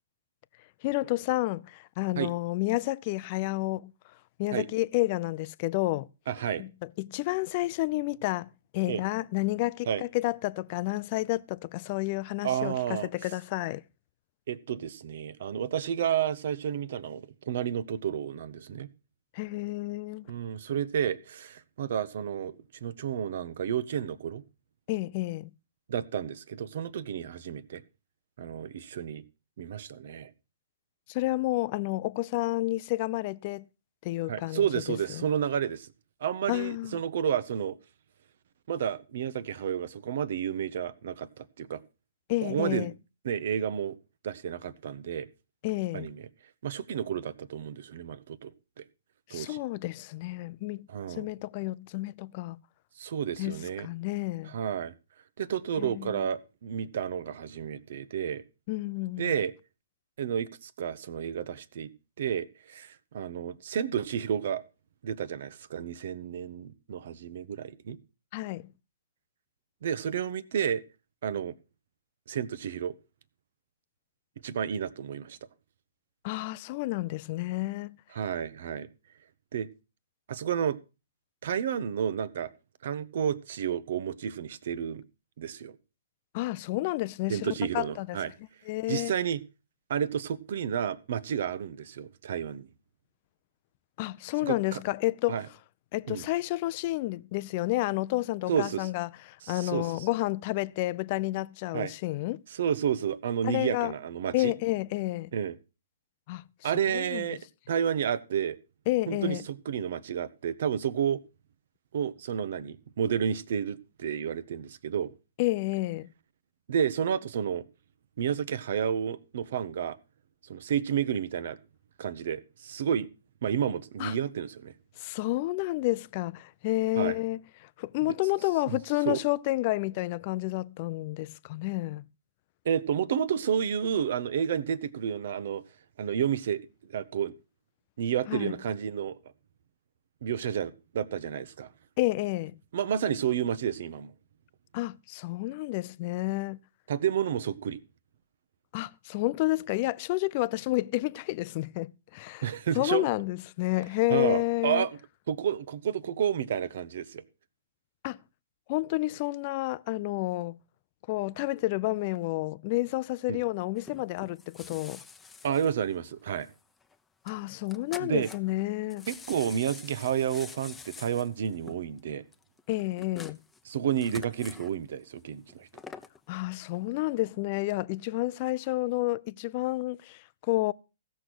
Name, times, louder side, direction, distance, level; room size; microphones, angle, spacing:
voice 1, 0.8-3.9 4.4-6.1 6.6-6.7 7.0-13.8 19.3-20.3 24.9-25.5 31.1-33.7 34.0-34.6 35.2-35.3 36.5-37.0 42.3-42.9 45.6-46.1 49.3-50.9 51.2-52.6 53.4-54.6 55.8-56.2 58.7-59.3 68.3-68.7 76.2-78.0 86.3-87.5 87.7-88.2 88.7-89.1 94.0-95.4 95.9-102.4 103.4-103.9 104.3-105.3 106.3-107.2 108.9-109.4 115.4-116.1 124.0-124.1 125.0-127.4 127.8-132.1 138.3-138.5 142.0-142.6 144.7-146.6 148.7-152.5 152.7-154.9 158.0-158.2 158.7-160.6 161.1-165.0 167.2-169.1 172.7-173.4 176.3-180.7, left 19 dB, 40° left, 0.5 m, -30 dB
voice 2, 6.3-6.6 8.9-9.0 9.9-10.0 12.4-13.1 14.5-18.9 20.3-22.5 22.8-24.4 25.9-27.8 28.4-29.2 29.6-30.3 34.3-35.9 36.2-37.8 38.7-41.8 42.4-42.9 43.2-44.0 44.2-45.3 45.9-46.2 46.6-48.5 48.8-48.9 49.3-49.6 50.9-51.3 53.0-53.9 54.5-54.9 55.4-58.4 59.2-59.5 60.2-61.9 62.2-64.6 65.0-68.0 69.8-70.8 71.2-71.6 72.3-72.9 74.4-75.4 78.1-78.9 79.5-79.7 80.3-80.8 81.4-82.5 82.8-85.0 85.4-85.8 87.3-88.3 88.9-89.4 89.9-92.7 94.4-94.8 95.3-95.4 96.1-96.2 98.5-98.9 99.4-100.1 101.7-101.9 102.5-104.5 105.3-105.5 106.6-107.4 107.7-108.6 109.1-111.2 111.9-115.1 116.7-117.6 118.2-120.0 120.4-121.6 122.0-123.1 123.4-124.7 127.0-127.2 128.7-128.8 129.0-129.2 132.6-135.6 136.0-136.6 136.9-137.3 138.0-139.2 140.2-141.7 142.7-144.1 146.9-147.8 152.4-153.1 154.1-154.9 155.3-157.2 163.3-163.4 165.4-166.5 168.0-168.3 169.1-172.2 173.7-175.7, right 8 dB, 60° right, 1.0 m, -31 dB
sound 1, 163.8-166.5 166.8-166.9 167.3-167.4 167.6-168.6 168.9-174.7 175.5-176.2 176.7-176.8, left 4 dB, 10° left, 0.9 m, -47 dB
16.0 x 6.5 x 6.2 m
hypercardioid pair, 130°, 0 cm